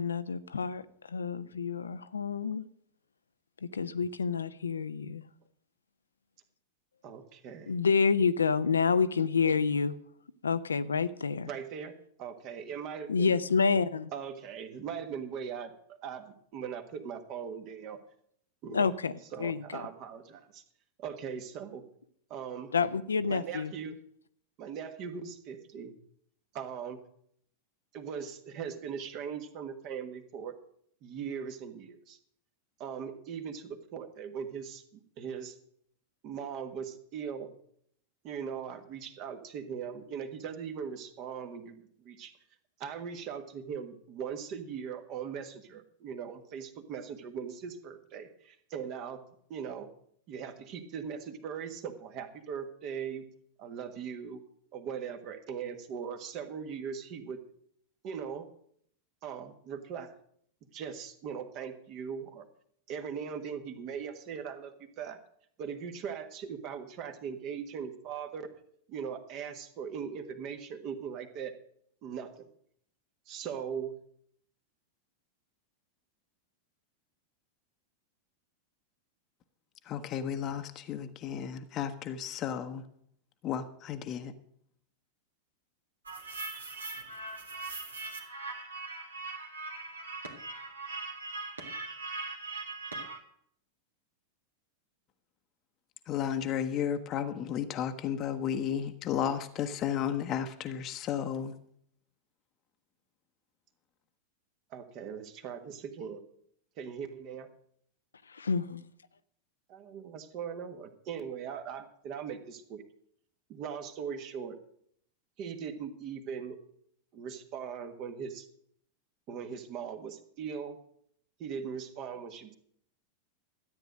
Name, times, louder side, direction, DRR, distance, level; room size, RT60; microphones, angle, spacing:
voice 1, 0.0-2.6 3.6-5.2 7.7-10.0 10.4-11.5 13.1-14.1 18.7-19.1 19.4-19.9 22.7-23.7 108.3-108.8, left 5 dB, 75° left, 14 dB, 0.6 m, -28 dB
voice 2, 7.0-7.7 11.4-11.9 12.2-13.7 14.1-15.7 16.0-18.0 18.6-18.9 19.3-20.6 21.0-21.8 22.3-22.7 23.3-23.9 24.6-26.0 26.5-27.0 27.9-30.5 31.0-32.2 32.8-35.6 36.2-37.5 38.2-42.3 42.8-49.2 49.5-49.9 50.3-53.2 53.6-54.4 54.7-57.4 58.0-58.5 59.2-60.1 60.7-62.5 62.9-65.2 65.6-68.5 68.9-71.5 72.0-72.5 73.3-73.9 104.7-106.2 106.8-107.5 109.7-112.8 113.5-114.6 115.4-116.6 117.1-118.5 119.3-120.8 121.4-122.5, right 7 dB, 40° right, 8 dB, 1.5 m, -40 dB
voice 3, 79.8-82.9 83.4-84.3 96.1-101.6, left 8 dB, 35° left, 7 dB, 0.9 m, -33 dB
newageisz tadeusz maszewski, 86.1-93.2, right 3 dB, 75° right, 2.0 m, -40 dB
13.0 x 9.2 x 6.3 m, 0.67 s
figure-of-eight pair, 90°, 0 cm